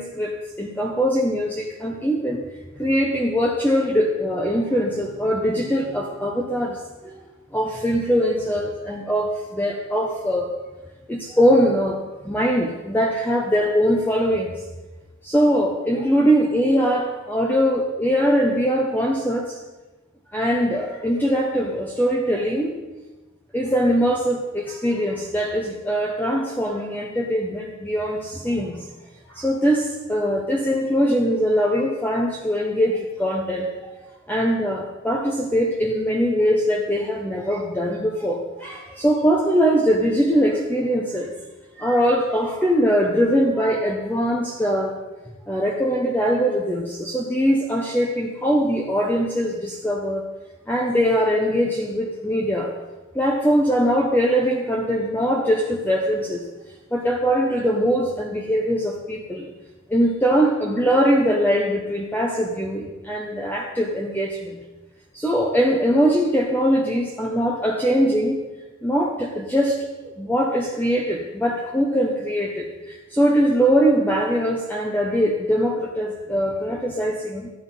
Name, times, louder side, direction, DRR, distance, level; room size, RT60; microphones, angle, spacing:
voice 1, 0.0-2.4 2.8-7.2 7.5-10.5 11.1-14.7 15.2-19.6 20.3-22.7 23.5-28.9 29.3-33.9 34.3-41.3 41.8-45.0 45.5-50.2 50.7-52.7 53.1-56.5 56.9-59.5 59.9-64.6 65.1-68.4 68.8-77.5, equal, 10° left, -1 dB, 0.9 m, -22 dB
13.0 x 9.5 x 5.5 m, 1.2 s
head